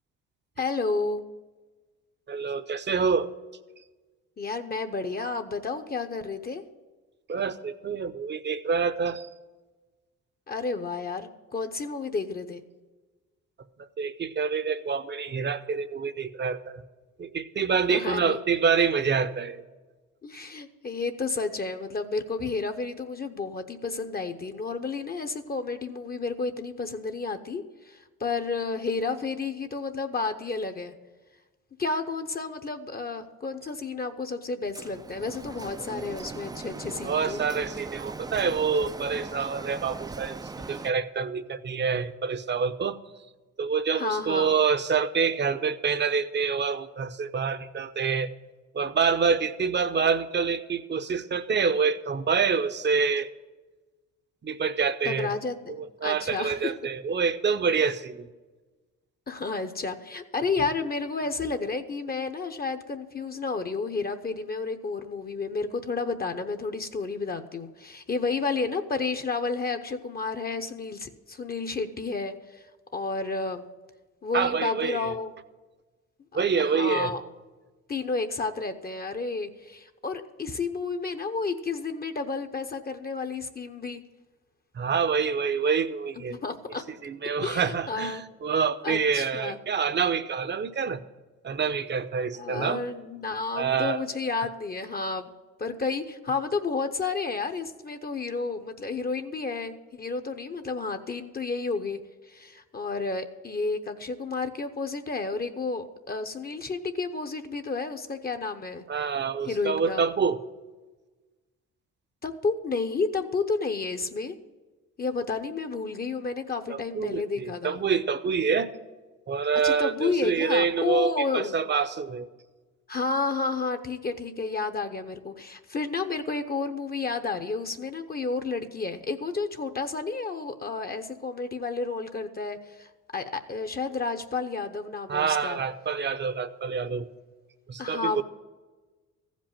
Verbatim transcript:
Hello. Hello, कैसे हो? यार मैं बढ़िया, आप बताओ क्या कर रहे थे? बस देखो, ये मूवी देख रहा था। अरे वाह यार, कौन सी मूवी देख रहे थे? अपना तो एक ही फेवरेट है, कॉमेडी हेरा फेरी मूवी देख रहा था। ये कितनी बार देखो ना, अरे उतनी बार ही मजा आता है। ये तो सच है, मतलब मेरे को भी हेरा फेरी तो मुझे बहुत ही पसंद आई थी। नॉर्मली ना ऐसे कॉमेडी मूवी मेरे को इतनी पसंद नहीं आती, पर अ, हेरा फेरी की तो मतलब बात ही अलग है। क्या कौन सा मतलब अ, कौन सा सीन आपको सबसे बेस्ट लगता है? वैसे तो बहुत सारे हैं उसमें अच्छे अच्छे सीन बहुत तो। सारे सीन है, वो पता है, वो परेश रावल है, बाबू साहब उसमें जो कैरेक्टर निकल दिया है परेश रावल को। तो वो जब हाँ उसको हाँ। सर पे एक हेलमेट पहना देते हैं और वो घर से बाहर निकलते हैं, और बार बार जितनी बार बाहर निकलने की कोशिश करते हैं, वो एक खंभा है उससे निपट जाते हैं। टकरा जाते। वो हाँ, अच्छा टकरा जाते हैं, वो एकदम बढ़िया सीन है। हाँ अच्छा। अरे यार मेरे को ऐसे लग रहा है कि मैं ना शायद कंफ्यूज ना हो रही हूँ हेरा फेरी में और एक और मूवी में। मेरे को थोड़ा बताना, मैं थोड़ी स्टोरी बताती हूँ। ये वही वाली है ना? परेश रावल है, अक्षय कुमार है, सुनील सुनील शेट्टी है, और अ, हाँ, वही वही बाबू वही है। राव। अ, वही है, वही है। हाँ, तीनों एक साथ रहते हैं। अरे और इसी मूवी में ना वो इक्कीस दिन में डबल पैसा करने वाली स्कीम भी। हाँ, वही वही वही मूवी है। इसी दिन में वो, हाँ वो अपने अ, अच्छा। क्या, अनामिका अनामिका ना, अनामिका था इसका नाम। और नाम तो अ, मुझे याद नहीं है, हाँ। पर कई, हाँ मतलब बहुत सारे हैं यार इसमें तो। हीरो मतलब हीरोइन भी है। हीरो तो नहीं, मतलब हाँ तीन तो यही हो गए। और अ, ये एक अक्षय कुमार के अपोजिट है, और एक वो अ, सुनील शेट्टी के अपोजिट भी तो है। उसका क्या नाम है हाँ, उसका हीरोइन वो का? तब्बू। तब्बू? नहीं, तब्बू तो नहीं है इसमें। या पता नहीं, मैं भूल गई हूँ, मैंने काफी टाइम तब्बू पहले नहीं, देखा था। तब्बू ही तब्बू ही है। और अच्छा अ, तब्बू ही है दूसरी क्या? हीरोइन वो ओ बिपाशा बासु है। हाँ हाँ हाँ, ठीक है ठीक है, याद आ गया मेरे को। फिर ना मेरे को एक और मूवी याद आ रही है, उसमें ना कोई और लड़की है, एक वो जो छोटा सा नहीं है वो अ, ऐसे कॉमेडी वाले रोल करता है। अ, अ, शायद राजपाल यादव नाम है हाँ, उसका। राजपाल यादव, राजपाल यादव। उसका भी हाँ बहुत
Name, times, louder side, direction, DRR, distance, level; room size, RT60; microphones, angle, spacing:
voice 1, 0.6-1.2 4.4-6.6 10.5-12.6 17.9-18.4 20.2-30.9 31.8-37.4 43.9-44.6 55.0-55.8 56.0-56.6 59.3-72.7 72.9-73.6 74.2-75.3 76.3-77.2 77.9-84.0 86.2-86.8 87.4-88.2 88.8-89.6 92.3-95.3 95.6-102.0 102.3-108.8 109.5-110.0 112.2-114.4 115.0-117.8 119.6-121.5 122.9-135.6 137.8-138.2, left 4 dB, 30° left, 9 dB, 0.8 m, -31 dB
voice 2, 2.3-3.3 7.3-9.3 14.0-16.8 17.2-19.6 37.0-40.4 40.7-43.0 43.6-48.3 48.7-53.3 54.4-55.3 55.7-58.3 74.3-75.1 76.3-77.1 84.8-86.4 87.0-91.0 91.4-92.8 93.6-94.0 108.9-110.4 116.7-118.7 119.3-122.3 135.1-137.1 137.7-138.2, right 6 dB, 35° right, 12 dB, 0.7 m, -26 dB
Printer, 34.7-40.9, right 3 dB, 15° right, 0.4 m, -39 dB
14.5 x 5.3 x 8.8 m, 1.2 s
cardioid pair, 90°, 30 cm